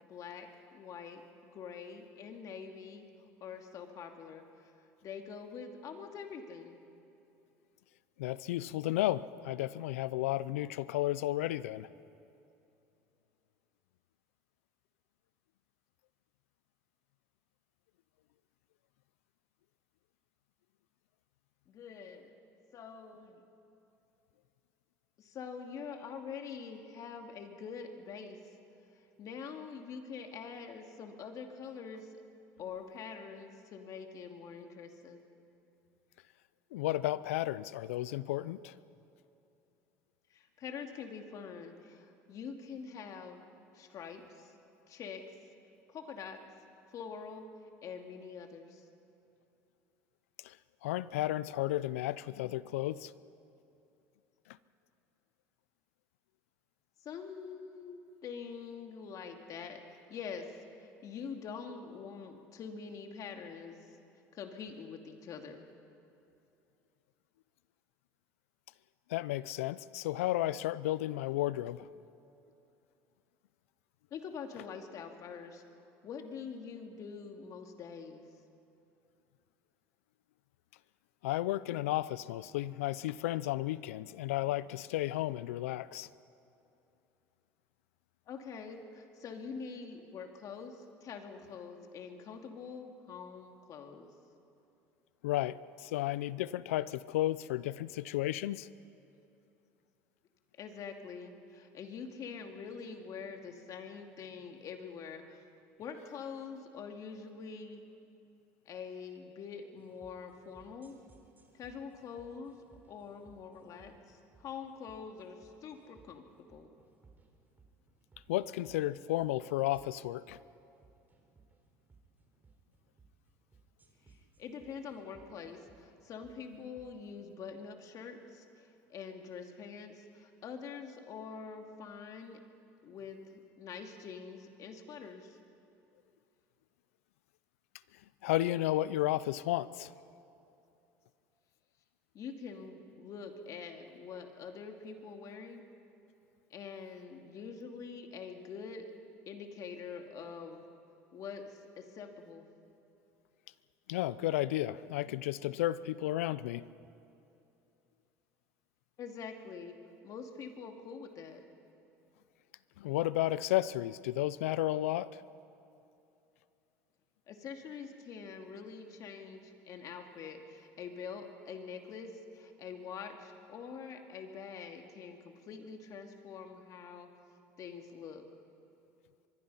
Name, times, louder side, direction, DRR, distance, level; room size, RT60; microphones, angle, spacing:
voice 1, 0.0-3.1 3.4-4.7 5.0-6.8 21.7-22.3 22.7-23.4 25.2-28.4 29.2-32.2 32.6-35.2 40.3-43.4 43.7-44.5 44.9-45.2 45.9-46.4 46.9-47.5 47.8-48.9 57.0-59.8 60.1-60.5 60.8-64.0 64.3-65.7 74.1-75.6 76.0-78.2 88.3-94.1 100.6-105.4 105.8-107.8 108.7-110.9 111.5-112.5 112.9-116.7 124.4-132.4 132.8-135.4 142.1-145.6 146.5-148.9 149.3-150.6 151.1-152.5 159.0-159.7 160.0-161.4 167.3-177.1 177.6-178.2, left 6 dB, 55° left, 4 dB, 2.5 m, -45 dB
voice 2, 8.2-11.9 36.7-38.7 50.4-50.6 50.8-53.1 54.5-54.6 69.1-71.9 81.2-86.1 95.2-98.7 118.3-120.4 138.2-139.9 153.9-156.6 162.8-165.2, left 15 dB, 90° left, 18 dB, 0.5 m, -33 dB
sound 1, 109.8-126.9, right 4 dB, 25° right, 4.1 m, -64 dB
24.5 x 21.5 x 5.7 m, 2.8 s
supercardioid pair, 90°, 7 cm